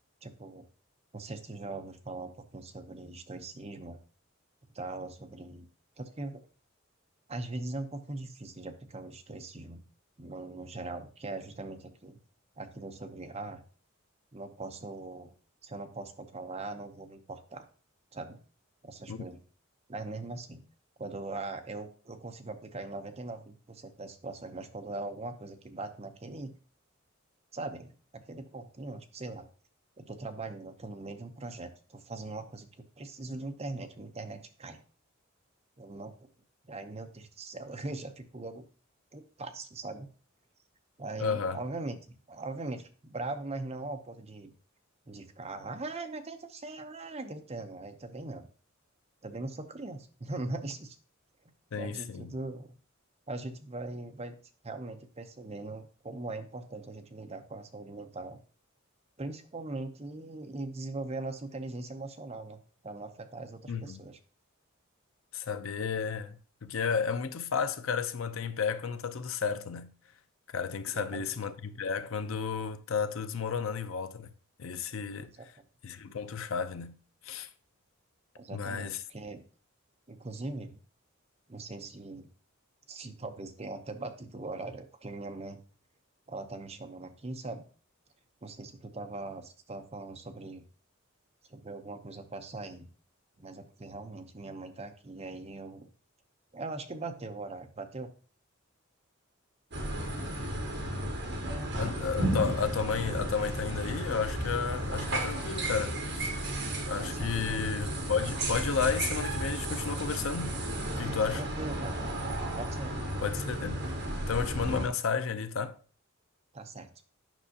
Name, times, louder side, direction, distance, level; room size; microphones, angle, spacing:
voice 1, 0.2-0.7 1.1-4.0 4.7-5.7 6.0-6.4 7.3-9.8 10.2-12.2 12.6-13.6 14.3-15.3 15.6-17.6 18.1-18.4 18.8-19.4 19.9-20.6 21.0-26.5 27.5-29.5 30.0-34.8 35.8-36.1 36.7-38.6 39.1-40.1 41.0-44.5 45.1-48.5 49.2-51.0 51.7-52.8 53.3-54.4 54.6-58.4 59.2-64.2 70.9-71.3 75.4-75.5 78.4-79.4 80.1-80.8 81.5-82.3 82.9-85.6 86.3-87.6 88.4-90.6 91.5-92.9 93.4-95.9 96.5-98.1 107.0-107.3 111.4-112.0 112.5-113.0 116.5-116.9, right 2 dB, 30° right, 0.7 m, -40 dB
voice 2, 41.2-41.6 51.7-52.3 63.7-64.0 65.3-69.9 70.5-74.3 74.6-75.3 75.8-76.9 77.2-77.5 78.5-79.0 101.7-106.3 106.9-110.6 111.0-111.5 113.2-113.8 114.3-115.8, left 6 dB, 75° left, 0.5 m, -32 dB
sound 1, 99.7-114.9, right 1 dB, 55° right, 1.8 m, -33 dB
8.9 x 5.5 x 2.8 m
head